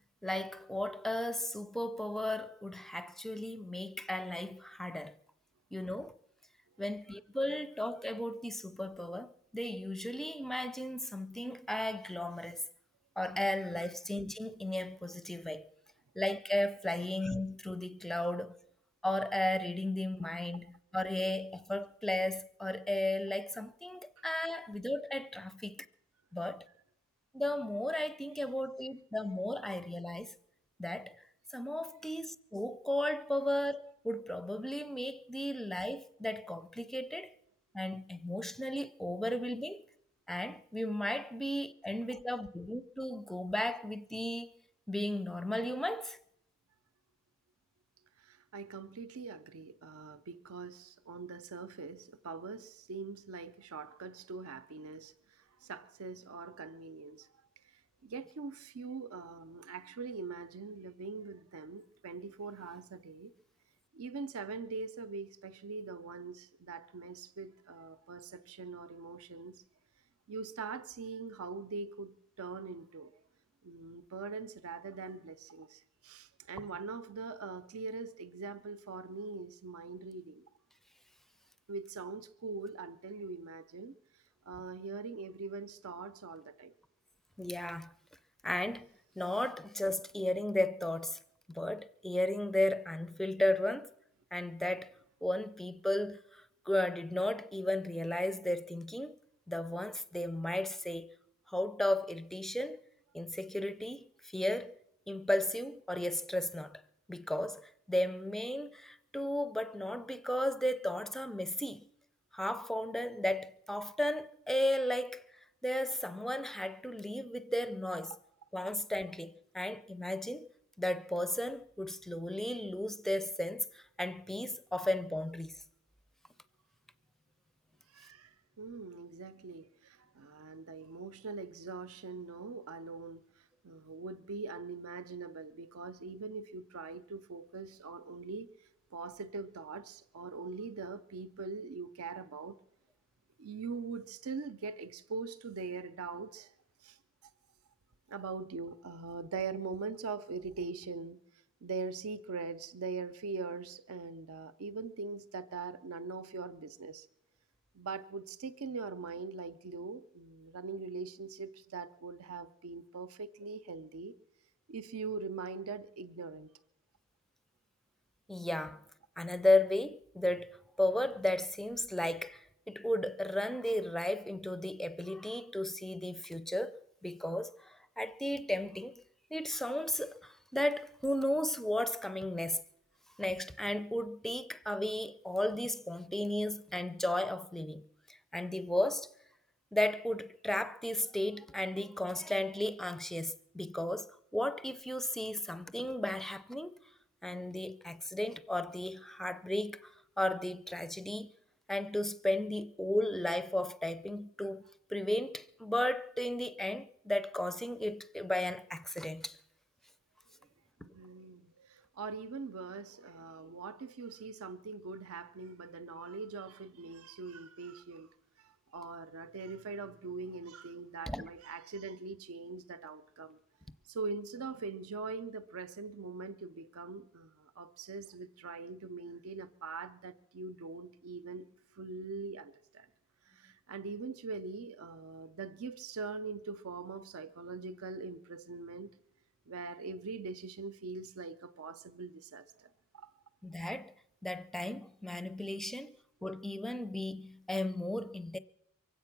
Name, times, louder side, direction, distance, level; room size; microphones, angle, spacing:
voice 1, 0.2-5.1 5.7-6.2 6.8-12.6 13.2-15.7 16.2-18.6 19.0-25.9 26.3-26.6 27.3-30.3 30.8-31.2 31.5-37.3 37.7-39.8 40.3-44.5 44.9-46.2 87.4-87.9 88.4-88.9 89.2-91.2 91.5-93.9 94.3-94.9 95.2-99.2 99.5-101.1 101.5-102.8 103.1-104.7 105.1-106.8 107.1-111.8 112.3-115.2 115.6-118.1 118.5-120.5 120.8-125.6 168.3-168.8 169.2-176.8 177.0-179.0 179.3-182.6 183.2-187.8 188.1-189.1 189.7-196.8 197.2-199.8 200.2-201.3 201.7-204.6 204.9-209.4 221.1-221.3 243.4-243.9 244.2-245.9 246.2-248.4, left 1 dB, ahead, 0.4 m, -34 dB
voice 2, 48.2-55.1 55.6-57.3 58.0-63.3 63.9-69.6 70.3-73.1 73.6-80.4 81.7-84.0 84.5-86.7 127.9-133.2 133.6-138.5 138.9-142.6 143.4-146.5 146.8-147.0 148.1-151.2 151.6-157.1 157.7-164.1 164.7-166.5 210.8-218.1 218.7-223.4 223.9-231.5 231.8-232.9 233.3-238.9 239.5-243.1, right 4 dB, 80° right, 0.6 m, -42 dB
24.0 x 8.4 x 5.9 m
head